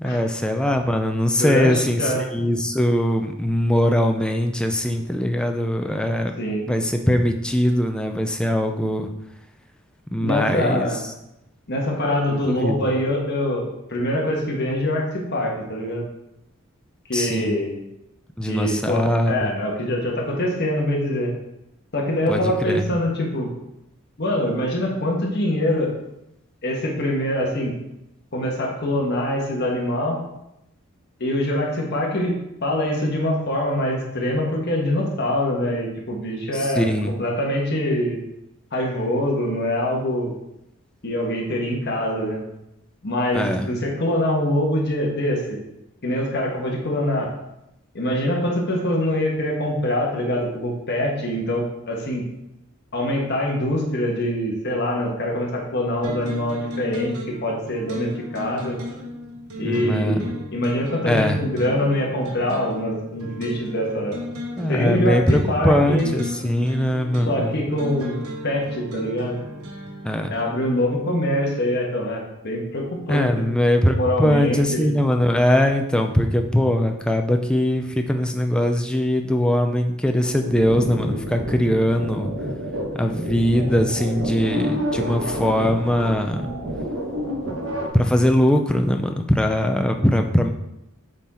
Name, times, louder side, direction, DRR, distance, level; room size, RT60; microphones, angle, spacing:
voice 1, 0.0-6.3 6.7-9.1 10.1-10.9 12.3-12.8 17.1-17.6 18.4-19.5 22.3-22.9 36.5-37.1 43.3-43.7 59.6-60.3 61.1-61.4 64.6-67.6 70.0-70.3 73.1-82.3 82.9-86.5 87.9-90.5, left 1 dB, 5° left, 4 dB, 0.4 m, -21 dB
voice 2, 1.4-2.2 6.4-6.6 10.2-11.0 11.7-16.0 17.1-17.8 18.5-21.3 21.9-23.5 24.2-25.9 26.6-27.7 28.3-30.2 31.2-32.4 32.6-36.9 37.2-38.2 38.7-40.3 41.0-42.4 43.0-45.6 46.0-47.3 47.9-52.2 52.9-58.8 59.6-64.2 64.7-66.1 67.3-68.1 68.4-69.4 70.3-73.5 74.0-75.0, left 1 dB, 50° left, -1 dB, 1.4 m, -24 dB
sound 1, 56.0-70.8, equal, 85° right, 1.2 m, -35 dB
sound 2, 80.3-87.9, equal, 65° right, 1.3 m, -29 dB
7.3 x 3.9 x 4.2 m, 0.87 s
head